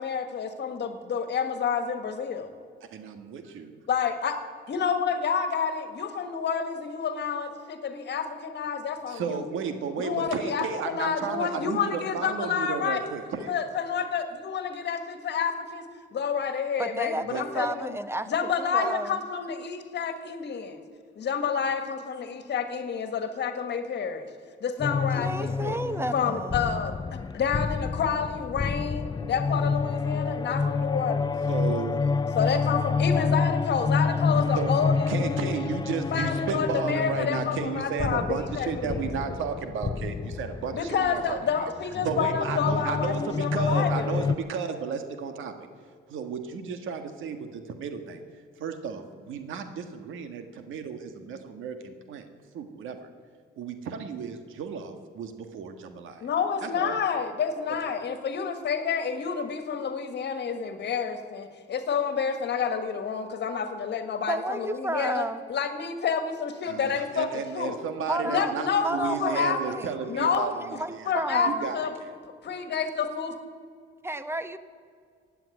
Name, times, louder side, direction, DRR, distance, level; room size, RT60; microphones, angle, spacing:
voice 1, 0.0-2.5 3.9-4.4 4.7-9.4 10.0-13.1 13.5-17.9 18.3-20.8 21.2-24.3 24.6-25.8 26.1-31.3 32.3-35.7 36.1-39.3 40.7-44.2 56.2-65.2 65.5-67.3 67.5-67.8 68.3-69.8 70.1-70.5 71.0-71.9 72.4-73.3, left 6 dB, 60° left, 8 dB, 1.7 m, -29 dB
voice 2, 2.8-3.8 9.1-13.5 17.3-17.4 31.5-32.0 34.5-34.7 35.1-41.7 42.0-45.5 46.1-52.2 52.5-53.1 53.6-56.3 56.6-57.0 57.7-57.8 66.6-71.1 71.4-72.1, right 6 dB, 80° right, 7 dB, 1.6 m, -33 dB
voice 3, 16.8-18.3 18.6-19.1 25.2-26.6 64.3-65.4 68.1-68.5 68.8-69.9 70.6-71.6 74.0-74.6, right 2 dB, 10° right, 12 dB, 1.0 m, -31 dB
sound 1, 24.8-44.4, left 5 dB, 20° left, 0.4 m, -28 dB
16.0 x 9.0 x 9.1 m, 2.1 s
cardioid pair, 90°, 20 cm